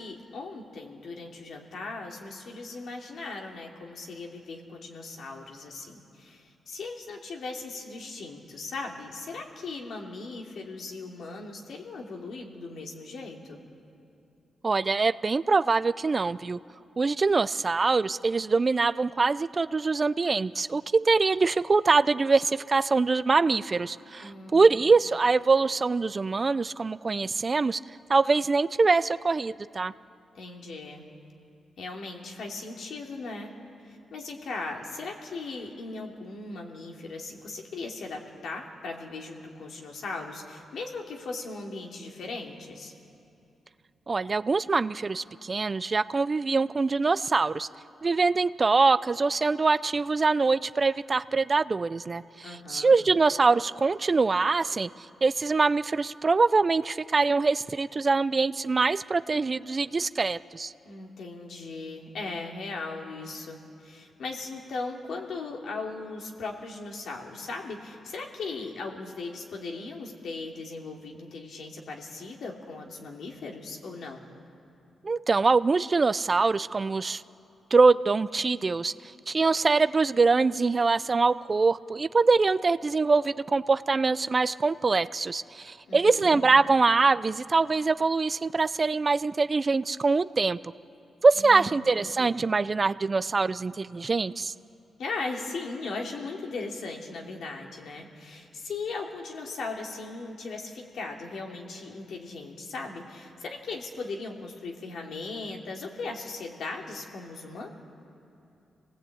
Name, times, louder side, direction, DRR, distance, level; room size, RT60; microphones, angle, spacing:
voice 1, 0.0-13.6 24.2-24.8 30.3-31.0 31.8-33.5 33.8-42.9 52.4-52.9 60.8-74.2 85.9-86.4 91.4-92.3 95.0-107.7, left 3 dB, 75° left, 0 dB, 2.9 m, -38 dB
voice 2, 14.6-16.6 17.0-27.8 28.1-29.9 44.1-47.7 48.0-54.9 55.2-60.7 75.0-77.2 77.7-78.9 79.3-90.6 91.2-94.5, right 4 dB, 35° right, 15 dB, 0.5 m, -24 dB
26.5 x 18.5 x 8.6 m, 2.8 s
cardioid pair, 75°, 0 cm